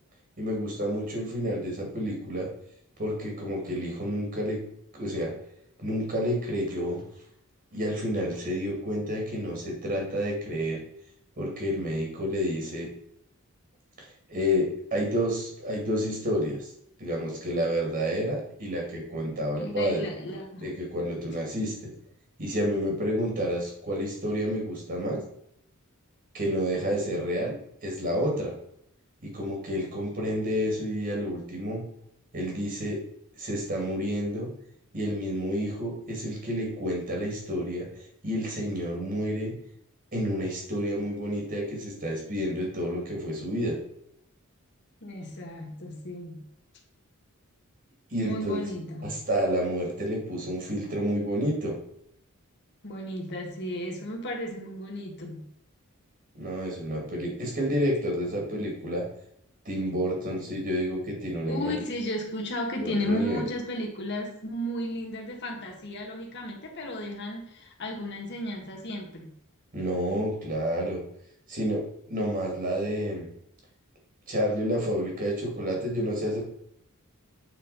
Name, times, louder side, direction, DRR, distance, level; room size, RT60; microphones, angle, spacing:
voice 1, 0.4-2.5 3.0-4.6 4.9-5.3 5.8-7.0 7.7-10.8 11.4-12.9 14.0-16.7 17.0-20.1 20.6-21.9 22.4-25.2 26.3-27.5 27.8-28.5 29.2-31.8 32.3-33.0 33.4-34.5 34.9-37.9 38.2-39.5 40.1-43.8 48.1-48.6 49.0-51.7 56.3-59.1 59.6-61.7 62.8-63.4 69.7-71.0 71.5-73.3 74.3-76.4, equal, 50° right, -1 dB, 2.2 m, -29 dB
voice 2, 19.5-20.7 45.0-46.5 48.2-49.2 52.8-55.5 61.4-69.3, equal, 55° left, 0 dB, 1.8 m, -34 dB
8.9 x 4.3 x 4.1 m, 0.73 s
head